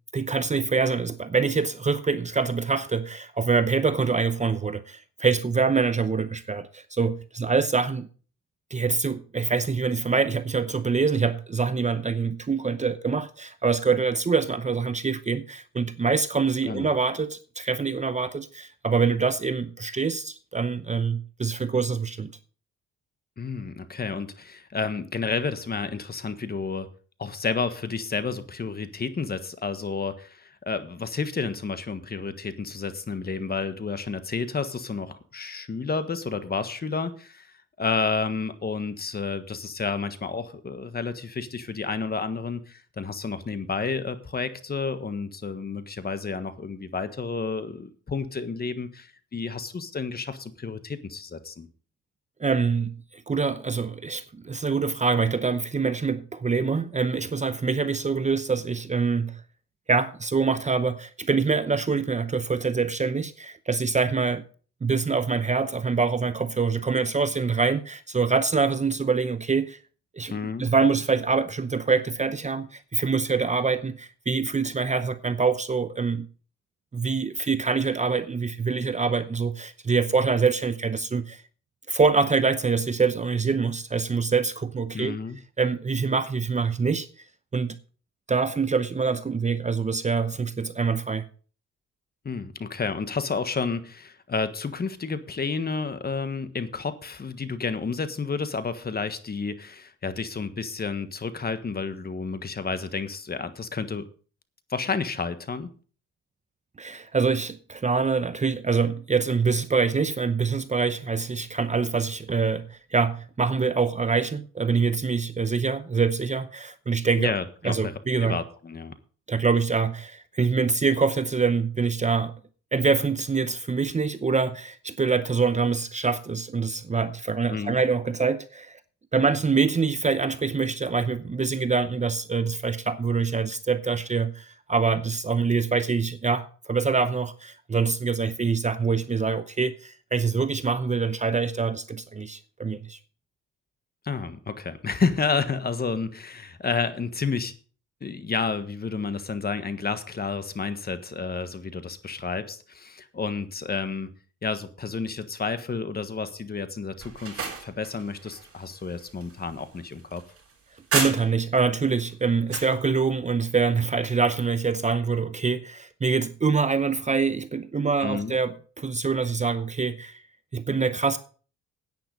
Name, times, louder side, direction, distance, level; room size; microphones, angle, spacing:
voice 1, 0.1-8.1 8.7-22.3 52.4-52.9 53.3-59.4 59.9-64.4 64.8-69.8 70.1-76.3 76.9-81.4 81.9-85.2 85.6-87.1 87.5-87.8 88.3-91.2 106.8-117.3 117.6-118.4 119.3-122.3 122.7-128.8 129.1-143.0 160.9-170.2 170.5-171.2, right 5 dB, 25° right, 0.8 m, -25 dB
voice 2, 23.4-26.9 27.2-51.7 70.3-70.7 84.9-85.4 92.2-104.1 104.7-105.7 117.2-118.9 127.5-127.8 144.0-147.5 148.0-154.1 154.4-160.2 168.0-168.3, left 4 dB, 30° left, 1.5 m, -30 dB
sound 1, 157.0-161.6 162.0-162.8, right 5 dB, 50° right, 5.6 m, -32 dB
10.5 x 9.2 x 5.3 m
cardioid pair, 90°, 30 cm